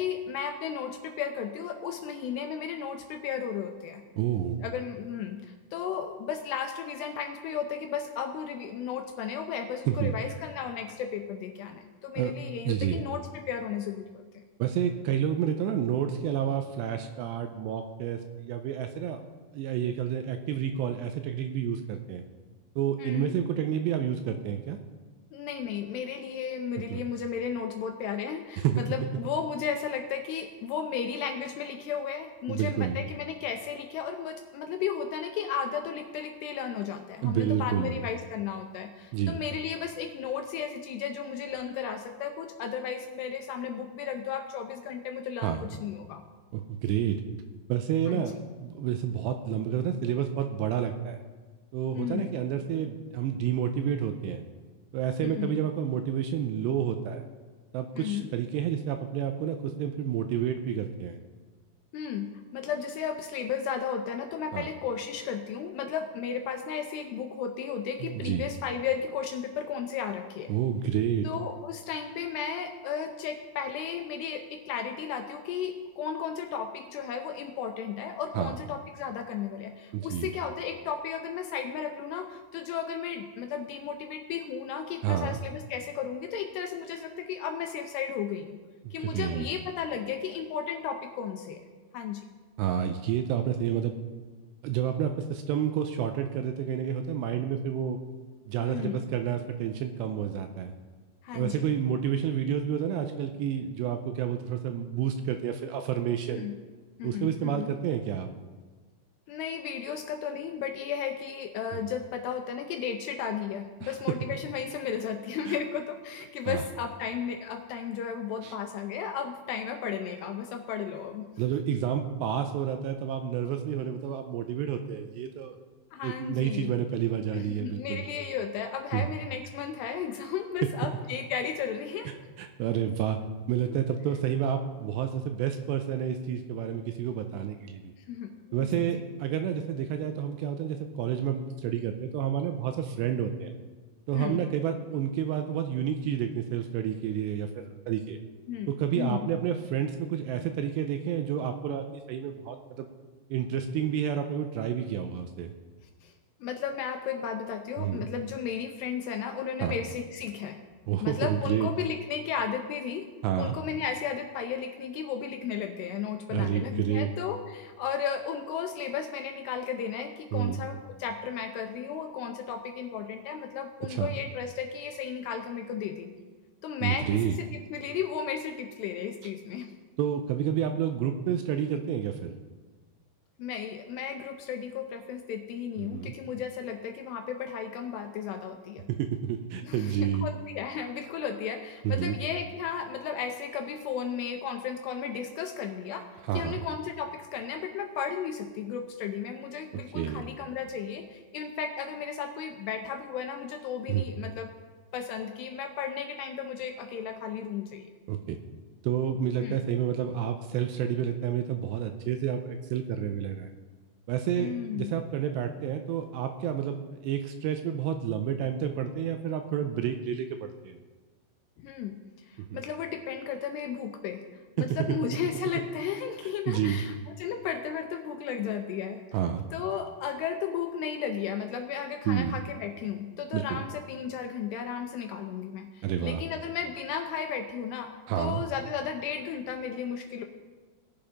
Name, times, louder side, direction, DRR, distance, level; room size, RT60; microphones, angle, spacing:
voice 1, 0.0-4.0 4.6-14.4 23.0-23.4 25.3-46.2 48.1-48.3 51.9-52.3 55.2-55.6 58.0-58.3 61.9-70.5 71.2-88.6 88.9-91.6 91.9-92.2 98.6-99.0 101.2-101.6 106.3-106.6 107.0-107.7 109.3-121.3 125.9-126.7 127.3-132.1 133.7-133.8 138.0-139.0 144.1-144.4 148.5-149.3 156.0-156.1 156.4-160.6 161.0-163.1 163.4-176.1 176.6-179.7 183.4-188.9 189.6-204.5 204.9-207.8 209.4-209.5 214.4-214.9 221.6-222.0 222.2-224.2 224.6-229.0 229.5-237.9 238.2-240.2, left 8 dB, 80° left, 5 dB, 2.5 m, -34 dB
voice 2, 4.2-4.6 9.9-10.1 12.2-12.3 12.6-13.0 14.6-19.2 19.5-22.2 22.8-24.8 26.9-27.0 28.6-28.8 32.5-33.0 37.2-38.0 39.1-39.4 45.4-45.6 46.5-47.2 47.7-51.2 51.7-54.4 54.9-57.2 57.7-61.2 64.5-64.7 68.0-68.5 70.5-71.3 78.4-78.6 79.9-80.3 85.0-85.4 88.8-89.5 92.6-94.0 94.6-98.0 98.5-100.7 101.3-106.5 107.0-108.3 113.8-113.9 115.5-115.6 116.5-116.6 118.4-118.5 121.4-125.6 126.0-128.0 128.9-129.1 132.4-133.2 133.5-137.9 138.5-143.5 144.1-148.2 148.7-152.9 153.3-155.5 157.8-158.1 159.6-159.8 160.9-161.7 163.2-163.6 166.3-167.1 170.3-170.6 173.9-174.1 176.8-177.4 180.0-182.3 185.8-186.1 188.9-190.3 191.8-192.2 196.3-196.6 199.7-200.2 203.9-204.0 208.1-208.4 208.8-213.5 214.1-220.8 222.4-222.6 224.6-224.7 226.5-226.8 229.1-229.5 232.1-232.4 233.3-233.6 235.8-236.2 238.1-238.4, right 9 dB, 85° right, 7 dB, 2.6 m, -29 dB
18.0 x 6.9 x 5.2 m, 1.4 s
omnidirectional pair, 5.3 m